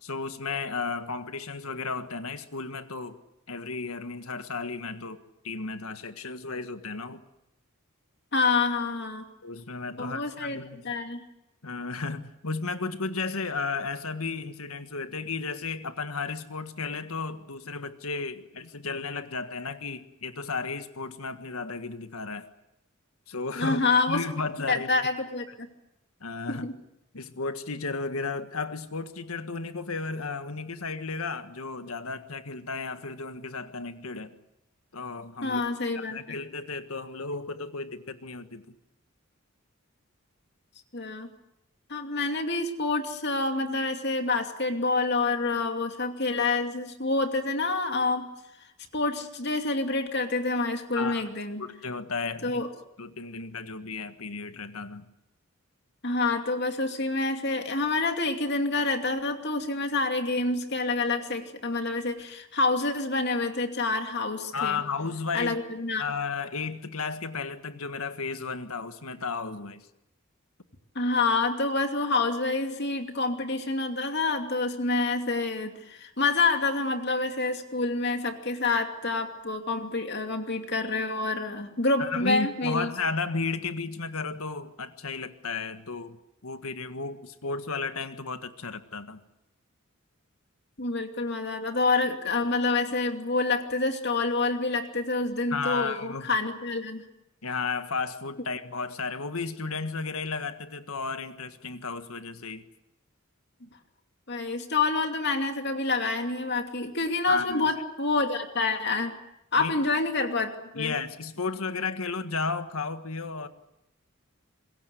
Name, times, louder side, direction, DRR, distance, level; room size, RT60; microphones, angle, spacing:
voice 1, 0.0-3.2 3.5-7.2 9.4-10.9 11.6-22.5 23.3-23.8 24.1-24.9 26.2-26.7 27.1-34.3 34.9-35.6 35.9-38.7 50.9-51.3 51.6-52.6 53.0-55.0 64.5-65.6 66.0-69.9 82.0-86.2 86.4-89.2 95.5-96.3 97.4-102.7 107.3-107.7 109.6-109.7 110.7-113.5, left 4 dB, 85° left, 10 dB, 1.6 m, -33 dB
voice 2, 8.3-9.2 10.0-10.6 10.8-11.2 23.6-24.2 24.7-25.7 26.5-26.7 35.4-36.4 40.9-41.3 41.9-48.3 48.9-51.6 52.4-52.7 56.0-64.8 65.3-66.0 70.9-82.9 90.8-97.0 103.6-103.7 104.3-109.2 109.5-110.9, left 3 dB, 50° left, 5 dB, 2.6 m, -27 dB
26.0 x 21.5 x 8.1 m, 0.85 s
head